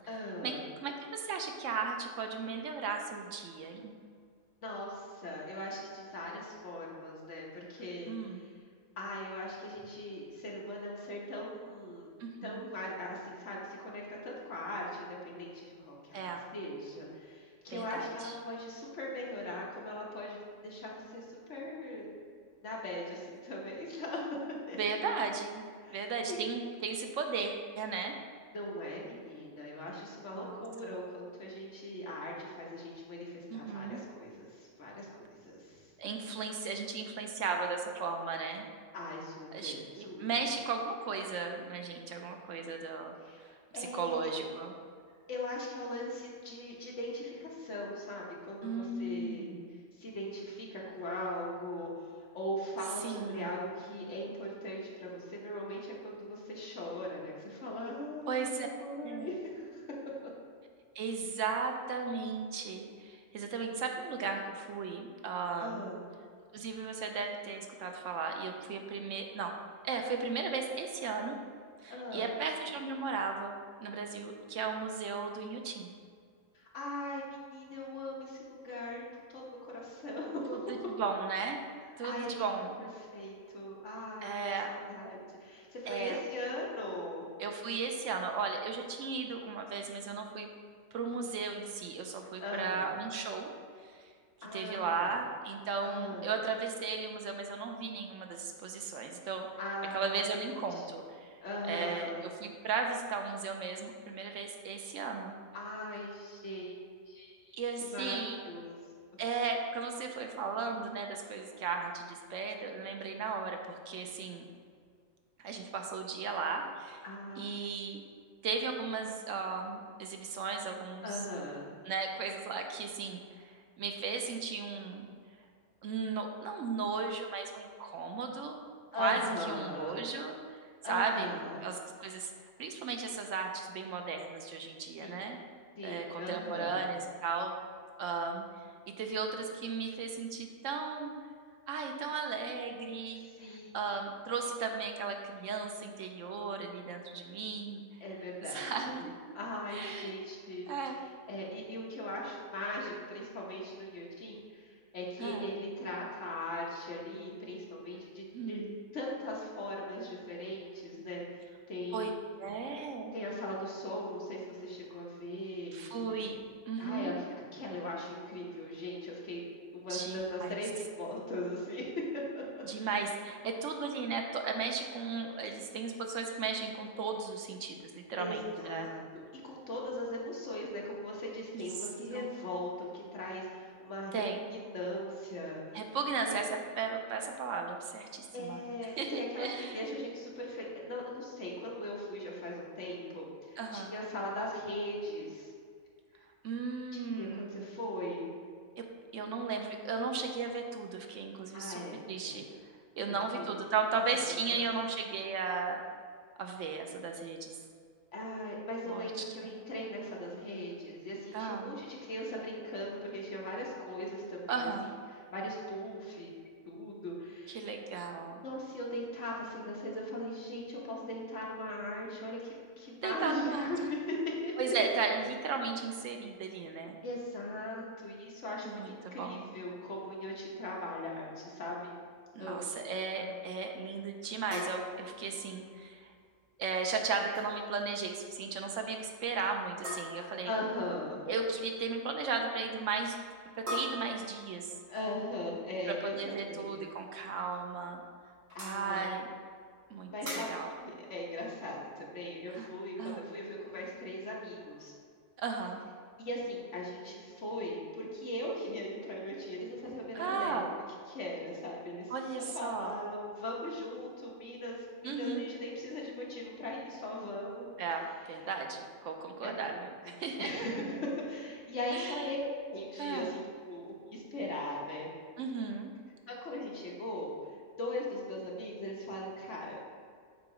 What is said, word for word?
Como Hã. é como é que você acha que a arte pode melhorar seu dia, hein? Nossa, eu acho que de várias formas, né, porque, Hum. ah, eu acho que a gente ser humano é um ser tão tão Uhum. a assim, sabe, se conecta tanto com a arte, independente de qual que ela É, seja, que eu acho que ela verdade. pode super melhorar, como ela pode deixar você super na bad, assim, também, sabe. Verdade, verdade, tem tem esse poder, né. Não é, menina? Eu acho isso uma Nossa. loucura o quanto a gente a arte faz a gente manifestar várias Uhum. coisas, várias coisas. Influencia a gente é influenciável dessa forma, né. Ai, Acho super, que super. mexe com alguma coisa na gente, alguma coisa do É, psicológico. eu acho que é o lance de de identificação, sabe, quando você Hum. se identifica com algo, ou fala sobre Sim. algo que é importante pra você, normalmente é quando você chora, né, que você fala: Pois "Ai, é. mãe". Exatamente, exatamente. Sabe um lugar que eu fui, hã, Hã. inclusive você deve ter escutado falar, e eu fui a primeira não, é, foi a primeira vez esse ano, e é Hã. perto de onde eu morava, no Brasil, que é o museu do Inhotim. Ai, menina, eu amo esse lugar com todo o meu coração. Tudo de bom, né, tudo Ai, é de muito bom. perfeito. Ai, que É, saudade. Você foi esse é. ano? Eu fui esse ano. Olha, eu já tinha ido uma vez, mas eu não fui para o museu em si, eu só fui Hã. pra um show que teve lá, Ah, então eu aham. atravessei ali o museu, mas eu não vi nenhuma das exposições, então aquela Ah, vez eu nem conto. entendi. Eh, eu Aham. fui pra visitar o museu mesmo, primeira vez esse ano. Ai, gente, E que assim, maravilhoso. eh, quando você foi falando, né, das coisas que a arte desperta, eu lembrei na hora, porque assim, a gente passou o dia lá, Ah. e teve algumas, hã, exibições, alguns, Aham. né, coisas lá que assim, me fez sentir um no não nojo, mas um incômodo, quase que um Aham. nojo, sabe. Aham. As coisas principalmente essas artes bem modernas de hoje em dia, Sim, né, eh, sim. Aham. contemporâneas e tal, hã, e teve outras que me fez sentir tão, ai, tão alegre, Sim. hã, trouxe também aquela criança interior ali dentro de mim, É verdade. sabe. Ai, gente, É. eh, e e o que eu acho mágico, principalmente no Inhotim, é que Hã. ele trata a arte ali, principalmente de de Hum. tantas formas diferentes, né. Pois Tem tem a é. sala do som, não sei se você chegou a ver, e Fui. ai, a Uhum. aquela eu acho incrível, gente, eu fiquei umas das das três Demais. devotas, assim. Demais. É tudo ali, né, to mexe com eles têm exposições que mexem com todos os sentidos, literalmente, né. Exato. E com todas as emoções, né, como você disse, tem umas que Isso. revoltam, que traz uma Tem. repugnância. Repugnância, essa é essa palavra, certíssima. É, e tem aquelas que deixam a gente super fe não, eu não sei, quando eu fui já faz um tempo, tinha a Aham. sala das redes. Tinha quando você Hum. foi? Eu eu não lembro, eu não cheguei a ver tudo, eu fiquei inclusive Ah, super é. triste. Eu não vi tudo, tal talvez tinha e eu não cheguei a a ver essa das redes. Ai, mas eu lembro que eu Ótimo. entrei nessa das redes, e assim, tinha um monte Hã. de criança brincando, porque tinha várias coisas também, assim, Aham. vários puff, tudo. Que legal. Nossa, e eu deitava, assim, nas redes, eu falei: "Gente, eu posso deitar numa arte, olha que que Deitar numa mágico". arte. Pois é, tá literalmente inserida ali, né. Exato, e isso eu acho muito Muito bom. incrível como o Inhotim trabalha a arte, sabe. Nossa, Amo. é é lindo demais, eu eu fiquei assim, eh, chateada que eu não me planejei o suficiente, eu não sabia o que esperar muito, assim, eu falei: Aham. "Eu queria ter me planejado pra ido mais pra ter ido mais dias, Aham. pra É, poder ver tudo e exatamente. com calma". Ai, Ai, muito mas sabe o legal. que é engraçado também? Eu fui quando eu Hã. fui, eu fui com mais três amigos. Aham. E assim, a gente foi porque eu queria ir pra Inhotim, eles não faziam a menor ideia do que Ah. que era, sabe. Eles Olha só só. falavam: "Vamos junto, Minas Minas a gente Uhum. nem precisa de motivo pra ir, só vamos". É, verdade, vou concordar, É. viu. E aí só eu entendi, assim, Hã. o o que esperar, né. Uhum. Mas quando a gente chegou, dois dos meus amigos, eles falaram: "Cara"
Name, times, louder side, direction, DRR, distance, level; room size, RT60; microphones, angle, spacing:
voice 1, 0.1-0.6 4.6-8.5 9.0-12.1 12.4-20.4 20.6-22.1 22.6-24.4 24.7-25.0 25.8-26.4 28.5-35.1 35.4-35.8 38.9-40.3 43.2-44.2 45.3-49.5 50.0-52.0 52.3-59.8 60.2-60.3 65.6-66.0 71.9-72.3 76.5-79.0 79.3-79.4 79.7-80.6 82.0-82.5 82.8-87.3 92.4-92.9 94.4-95.1 95.8-96.2 99.6-100.3 101.4-102.2 105.5-106.7 107.1-108.2 108.4-108.8 117.0-117.6 121.0-121.6 128.9-130.0 130.8-131.6 135.0-135.2 135.8-136.8 143.2-143.7 148.0-149.0 149.3-150.7 150.9-158.6 158.9-162.2 163.1-166.2 166.8-167.2 167.5-169.4 169.7-172.9 175.4-175.8 178.2-179.0 179.3-184.2 184.5-185.6 186.3-186.4 188.3-195.5 196.9-198.3 201.5-202.4 203.4-203.5 204.5-204.7 208.1-214.7 215.1-216.3 216.7-217.8 218.4-224.8 227.0-232.0 232.4-232.8 233.2-233.3 240.4-241.2 244.9-246.8 248.5-249.0 250.1-250.5 250.8-254.9 256.2-260.7 261.1-267.7 269.4-269.6 270.0-270.1 270.4-275.1 276.3-279.8, left 1 dB, 65° left, -3 dB, 1.4 m, -40 dB
voice 2, 0.8-4.0 8.1-8.5 12.2-12.7 16.1-16.4 17.7-18.4 24.7-25.6 25.9-28.1 30.3-31.0 33.5-34.0 36.0-38.6 39.5-43.1 43.7-44.7 48.6-49.8 53.0-53.5 58.3-58.7 59.0-59.3 61.0-65.9 66.5-69.5 69.8-71.4 71.8-75.9 80.5-81.6 82.0-82.8 84.2-84.7 85.9-86.2 87.4-90.5 90.9-93.5 93.8-94.1 94.5-99.5 99.9-105.3 107.5-108.4 109.2-114.5 115.4-117.0 117.4-118.0 118.4-121.2 121.8-125.1 125.8-128.6 128.9-130.4 130.8-131.3 131.6-132.3 132.6-135.4 135.8-137.5 138.0-138.5 139.0-141.1 141.7-148.0 148.4-149.1 149.7-150.1 150.7-151.0 155.2-155.5 158.3-158.7 161.9-162.1 162.4-163.1 165.7-167.1 169.9-170.6 172.6-178.9 181.5-181.7 182.1-182.3 184.1-184.4 185.7-186.5 186.8-188.6 189.0-189.9 193.6-194.0 196.4-197.7 198.8-198.9 199.1-202.4 203.0-205.8 206.4-207.6 208.8-209.6 211.3-211.7 214.5-214.9 217.5-218.4 223.0-223.7 224.6-227.0 228.7-229.5 232.3-236.1 236.6-240.5 241.3-243.2 243.6-244.7 245.8-248.0 248.6-249.3 249.9-250.7 252.5-252.7 253.0-253.2 255.4-255.8 258.7-258.9 260.1-260.7 262.1-263.0 265.0-265.5 267.8-270.8 271.9-272.3 273.0-273.3 275.4-275.9, right 5 dB, 70° right, 4 dB, 0.9 m, -36 dB
sound 1, 234.5-235.9 237.1-237.5 237.8-238.1 238.3-238.4 239.8-240.5 243.7-244.8 246.9-247.0 247.5-247.6 248.5-248.8 250.2-250.7, left 1 dB, 50° right, 1.6 m, -41 dB
7.4 x 3.0 x 4.8 m, 2.1 s
omnidirectional pair, 1.4 m